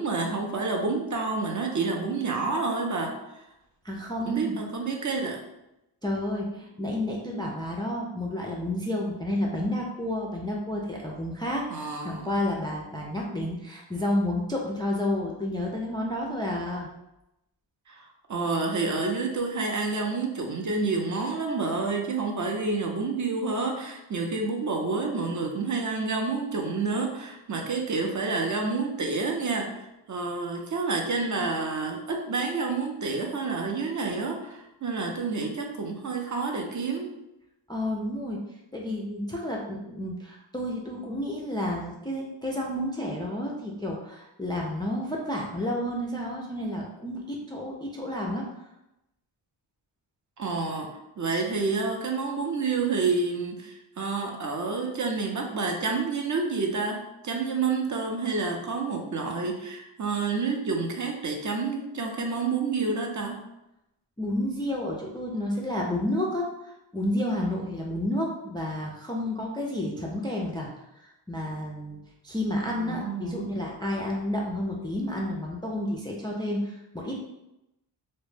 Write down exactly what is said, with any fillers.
mà hông phải là bún to mà nó chỉ là bún nhỏ thôi á bà. À Hông biết bà không, có biết cái là trời ơi, nãy nãy tôi bảo bà đó, một loại là bún riêu, cái này là bánh đa cua, bánh đa cua thì lại ở vùng khác. ờ, Chẳng qua là bà bà nhắc đến rau muống trộn cho dâu, tôi nhớ tới cái món đó thôi à. ờ, thì ở dưới tôi hay ăn rau muống trụng cho nhiều món lắm bà ơi, chứ không phải riêng là bún riêu hết. Nhiều khi bún bò Huế mọi người cũng hay ăn rau muống trụng nữa, mà cái kiểu phải là rau muống tỉa nha. Ờ, chắc là trên là ít bán rau muống tỉa hơn là ở dưới này á, nên là tôi nghĩ chắc cũng hơi khó để kiếm. Ờ đúng rồi, tại vì chắc là ừ, ừ, tôi thì tôi cũng nghĩ là cái cái rau muống trẻ đó thì kiểu làm nó vất vả, nó lâu hơn hay sao á, cho nên là cũng ít chỗ ít chỗ làm lắm. Ờ, vậy thì ờ, cái món bún riêu thì ờ, ở trên miền Bắc bà chấm với nước gì ta? Chấm với mắm tôm hay là có một loại ờ, nước dùng khác để chấm cho cái món bún riêu đó ta? Bún riêu ở chỗ tôi nó sẽ là bún nước á, bún riêu Hà Nội thì là bún nước và không có cái gì để chấm kèm cả, mà khi mà ăn Ồ. á, ví dụ như là ai ăn đậm hơn một tí mà ăn được mắm tôm thì sẽ cho thêm một ít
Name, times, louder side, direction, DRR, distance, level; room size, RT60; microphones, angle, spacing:
voice 1, 0.0-3.4 4.3-5.4 11.7-12.5 17.9-18.0 18.3-37.1 50.4-63.4 72.7-73.5, right 4 dB, 40° right, 1 dB, 0.5 m, -29 dB
voice 2, 3.8-4.6 6.0-11.6 12.0-16.9 37.7-38.4 38.7-48.5 64.2-70.7 71.0-72.0 72.2-77.2, left 1 dB, 10° left, -2 dB, 0.3 m, -30 dB
2.1 x 2.0 x 3.1 m, 0.90 s
cardioid pair, 55°, 47 cm